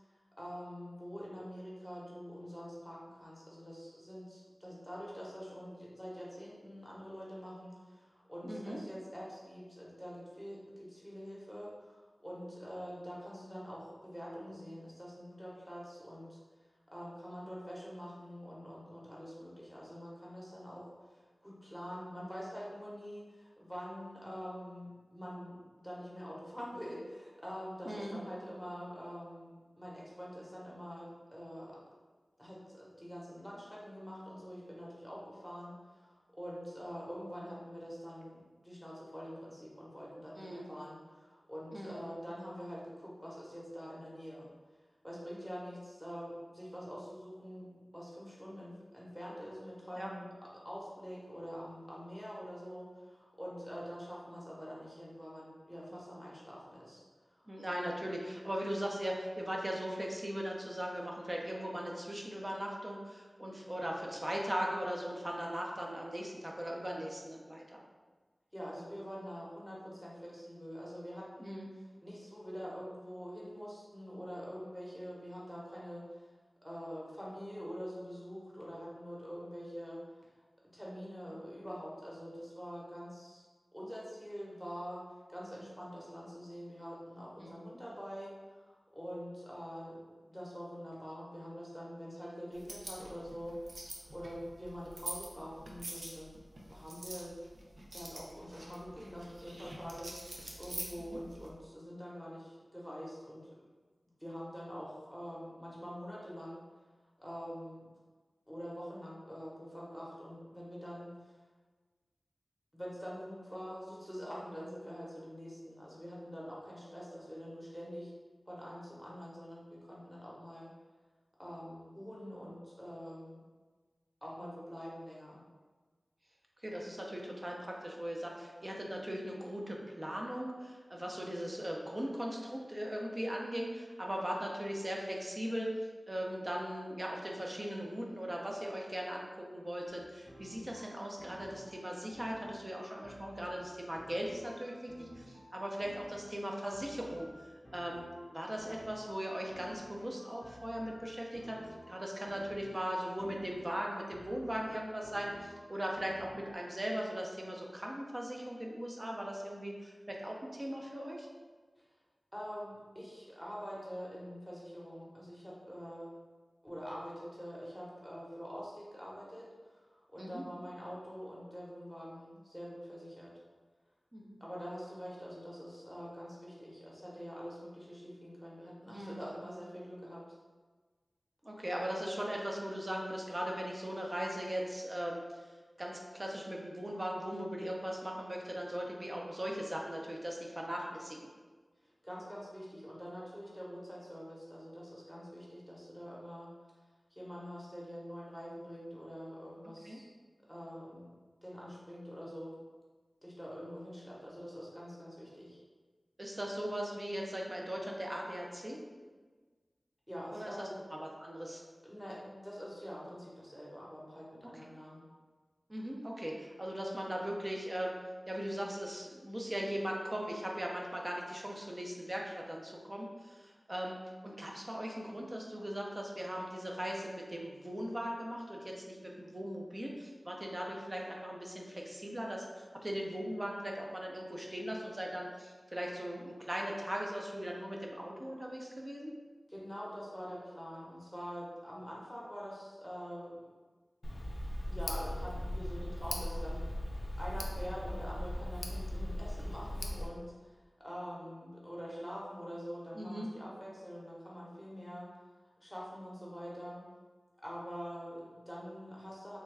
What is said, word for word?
ähm, wo in Amerika du umsonst parken kannst. Also, das sind das dadurch, dass das schon j seit Jahrzehnten andere Leute machen und Mhm. es jetzt Apps gibt, äh, da gibt viel gibt's viele Hilfe und, äh, da kannst du dann auch Bewertungen sehen. Ist das 'n guter Platz und, ähm, kann man dort Wäsche machen und und und alles Mögliche. Also, man kann das dann auch gut planen. Man weiß halt nur nie, wann, ähm, man dann nicht mehr Auto fahren will. Ähm, das ist Mhm. dann halt immer ähm, mein Ex-Freund ist dann immer äh, hat die ganzen Langstrecken gemacht und so. Ich bin natürlich auch gefahren und, äh, irgendwann hatten wir das dann die Schnauze voll im Prinzip und wollten dann nicht mehr Mhm. fahren. Und, Mhm. äh, dann haben wir halt geguckt, was ist jetzt da in der Nähe? Weil es bringt ja nichts, äh, sich was auszusuchen, was fünf Stunden entf entfernt ist mit Ja. tollem A Ausblick oder am am Meer oder so. Und, äh, dann schafft man's aber da nicht hin, weil man ja fast am Einschlafen ist. Nein, natürlich. Aber wie du sagst, ihr ihr wart ja so flexibel dann zu sagen: „Wir machen vielleicht irgendwo mal 'ne Zwischenübernachtung und f oder für zwei Tage oder so und fahren danach dann am nächsten Tag oder übernächsten dann weiter.“ Ja, also wir waren da hundert Prozent flexibel. Also, wir hatten Mhm. nichts, wo wir da irgendwo hin mussten oder irgendwelche wir haben da keine, äh, Familie oder so besucht oder hatten dort irgendwelche Termine überhaupt. Also, das war ganz unser Ziel war, ganz entspannt das Land zu sehen. Wir hatten auch unseren Mhm. Hund dabei und, äh, das war wunderbar. Und wir haben das dann, wenn's halt geregnet hat oder so oder wir mal 'ne Pause brauchten, dann dann haben wir dann auch uns das mal gut gehen lassen für 'n paar Tage irgendwo und und sind dann gar nicht gereist. Und wir haben dann auch, ähm, manchmal monatelang, ähm, oder wochenlang, äh, wo verbracht. Und wenn wir dann wenn's dann genug war sozusagen, dann sind wir halt zu dem Nächsten. Also, wir hatten dann auch keinen Stress, dass wir dann nur ständig von einem zum anderen, sondern wir konnten dann auch mal, ähm, ruhen und, ähm, auch mal wo bleiben länger. Okay, das ist natürlich total praktisch, wo ihr sagt, ihr hattet natürlich 'ne gute Planung, äh, was so dieses, ähm, Grundkonstrukt, äh, irgendwie anging, aber wart natürlich sehr flexibel, ähm, dann, ja, auf den verschiedenen Routen oder was ihr euch gerne angucken wolltet. Wie sieht das denn aus, grade das Thema Sicherheit hattest du ja auch schon angesprochen, grade das Thema Geld ist natürlich wichtig, aber vielleicht auch das Thema Versicherung. Ähm, war das etwas, wo ihr euch ganz bewusst auch vorher mit beschäftigt habt? Grade es kann natürlich mal sowohl mit dem Wagen mit dem Wohnwagen irgendwas sein oder vielleicht auch mit einem selber, so das Thema so Krankenversicherung in U S A. War das irgendwie vielleicht auch 'n Thema für euch? Ähm, ich arbeite in Versicherung. Also, ich habe, äh oder arbeitete ich habe, äh, für Allstate gearbeitet und da Mhm. war mein Auto und der Wohnwagen sehr gut versichert. Mhm. Aber da hast du recht, also das ist, äh, ganz wichtig. Es hätte ja alles Mögliche schiefgehen können. Wir hatten also Mhm. da immer sehr viel Glück gehabt. Okay, aber das ist schon etwas, wo du sagen würdest, grade wenn ich so 'ne Reise jetzt, ähm, ganz klassisch mit'm Wohnwagen, Wohnmobil irgendwas machen möchte, dann sollte ich mich auch um solche Sachen natürlich das nicht vernachlässigen. Ganz, ganz wichtig. Und dann natürlich der Roadsideservice. Also, das ist ganz wichtig, dass du da immer jemanden hast, der dir 'n neuen Reifen bringt oder Okay. irgendwas, ähm den anspringt oder so, dich da irgendwo hinschleppt. Also, das ist ganz, ganz wichtig. Ist das so was wie jetzt, sage ich mal, in Deutschland der ADAC? Ja, es, Oder ist das äh noch mal was anderes? ne, das ist ja im Prinzip dasselbe, aber halt mit Okay. anderen Namen. Mhm, okay. Also, dass man da wirklich, ähm ja, wie du sagst, es muss ja jemand kommen. Ich habe ja manchmal gar nicht die Chance, zur nächsten Werkstatt dann zu kommen. Ähm, und gab's bei euch 'n Grund, dass du gesagt hast: „Wir haben diese Reise mit dem Wohnwagen gemacht und jetzt nicht mit'm Wohnmobil?“ Wart ihr dadurch vielleicht einfach 'n bisschen flexibler, dass habt ihr den Wogenwagen vielleicht auch mal dann irgendwo stehen lassen und seid dann vielleicht so um kleine Tagesausflüge dann nur mit dem Auto unterwegs gewesen? Genau das war der Plan. Und zwar am Anfang war das, äh ja, hatten wir so den Traum, dass dann einer fährt und der andere kann dann hinten Essen machen und, ähm oder schlafen oder so und dann kann man Mhm. sich abwechseln und dann kann man viel mehr schaffen und so weiter. Aber dann hast du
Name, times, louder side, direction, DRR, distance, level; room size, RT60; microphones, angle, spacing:
voice 1, 0.4-16.4 16.9-31.8 32.4-44.5 45.0-50.3 50.6-57.0 57.3-57.6 68.5-76.2 76.6-80.0 80.7-83.4 83.7-85.0 85.3-96.4 96.7-97.4 97.9-103.5 104.2-106.6 107.2-107.9 108.5-111.3 112.7-118.1 118.5-120.7 121.4-123.4 124.2-125.4 161.8-161.9 162.3-166.1 166.6-173.3 174.4-180.2 191.8-196.5 197.1-200.1 200.5-202.6 203.2-205.6 210.1-210.7 211.8-215.0 239.5-243.4 244.7-246.6 247.0-255.1 255.6-256.8 257.4-259.4, equal, ahead, -5 dB, 0.9 m, -45 dB
voice 2, 8.4-8.8 27.8-28.2 40.4-40.7 41.7-42.0 50.0-50.1 55.9-56.1 57.5-67.8 71.4-71.7 87.4-87.6 101.1-101.2 126.6-135.7 136.1-147.3 147.7-151.6 151.9-161.3 170.2-170.4 174.1-174.3 178.8-179.2 181.4-185.2 185.8-191.3 199.8-200.0 206.2-208.8 210.3-211.6 215.7-217.9 218.3-224.0 224.2-239.1 252.9-253.3, equal, 35° right, -1 dB, 0.6 m, -39 dB
sound 1, 92.5-101.5, right 1 dB, 85° right, 0.5 m, -46 dB
sound 2, 139.9-156.5, equal, 40° left, 0.8 m, -54 dB
Tick, 244.0-250.1, left 1 dB, 75° left, 0.3 m, -38 dB
3.4 x 2.2 x 3.3 m, 1.4 s
wide cardioid pair, 45°, 0 cm